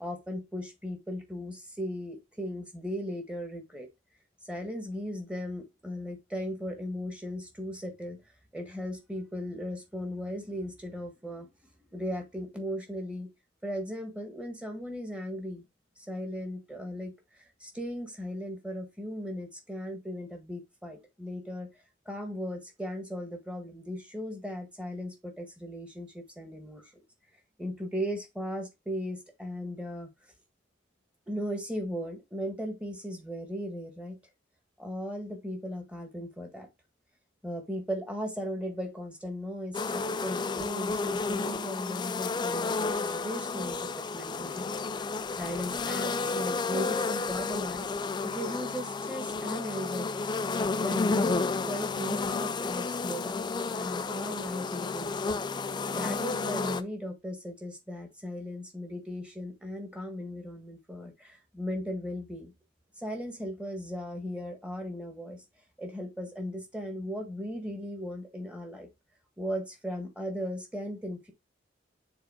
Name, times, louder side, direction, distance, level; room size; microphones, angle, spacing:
voice 1, 0.0-3.9 4.5-8.2 8.5-13.3 13.6-15.6 16.0-21.7 22.0-26.8 27.6-30.1 31.3-34.2 34.8-36.7 37.4-43.8 44.1-44.7 45.3-47.9 48.2-50.2 50.8-53.4 53.7-55.2 55.9-62.5 63.0-65.4 65.8-68.9 69.4-71.3, equal, 5° right, 1.5 m, -37 dB
sound 1, 39.7-56.8, left 4 dB, 25° left, 0.3 m, -31 dB
6.8 x 3.9 x 3.7 m
head